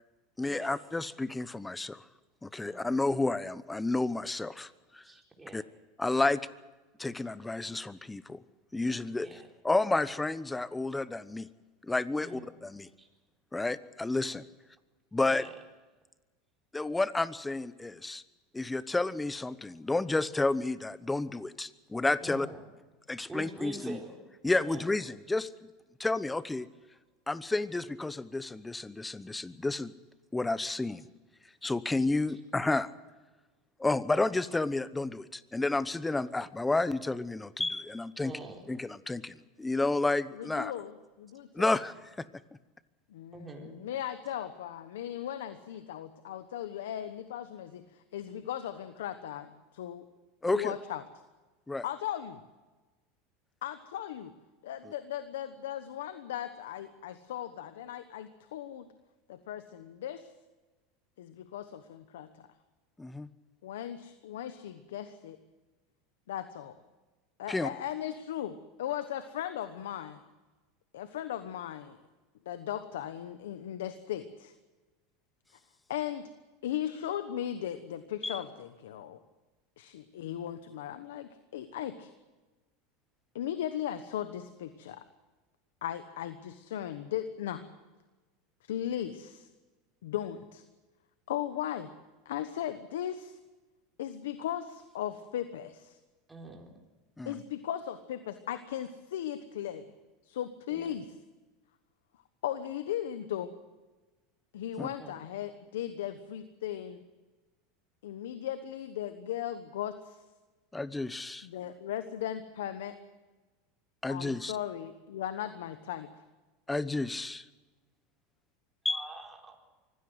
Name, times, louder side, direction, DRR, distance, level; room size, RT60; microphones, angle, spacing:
voice 1, 0.4-2.0 2.4-5.0 5.5-5.6 6.0-6.4 7.0-8.4 8.7-9.3 9.6-11.5 11.8-12.9 13.5-14.4 15.1-15.4 16.7-18.2 18.5-22.5 23.1-24.0 24.4-25.5 26.0-26.7 27.3-29.9 30.3-31.0 31.6-32.9 33.8-38.3 38.7-40.7 41.5-42.3 50.4-50.7 51.7-51.8 63.0-63.3 67.5-67.7 78.2-78.4 97.2-97.4 104.8-104.9 110.7-111.5 114.0-114.5 116.7-117.4 118.8-119.1, left 2 dB, 10° left, 16 dB, 0.9 m, -31 dB
voice 2, 2.6-3.2 5.0-5.6 9.2-9.5 12.2-12.5 13.0-13.1 15.3-15.5 22.2-22.6 23.3-24.2 24.6-24.8 38.2-38.6 43.3-43.8 96.3-96.7 100.7-100.8 105.0-105.2 118.9-119.6, right 2 dB, 10° right, 1 dB, 4.1 m, -45 dB
voice 3, 40.3-41.7 43.1-50.0 50.4-51.0 51.8-52.4 53.6-54.3 54.6-58.9 59.3-60.3 61.2-62.3 63.6-65.4 66.3-66.7 67.4-70.2 70.9-72.0 72.4-74.5 75.9-76.3 76.6-79.2 79.8-82.1 83.3-85.0 85.8-87.7 88.7-89.5 90.0-90.6 91.3-91.9 92.2-93.4 94.0-96.0 97.3-99.9 100.2-101.2 102.4-103.5 104.5-107.0 108.0-110.2 111.4-113.0 114.0-116.1, left 11 dB, 90° left, 11 dB, 1.1 m, -37 dB
24.5 x 16.5 x 8.0 m, 1.2 s
supercardioid pair, 120°, 0 cm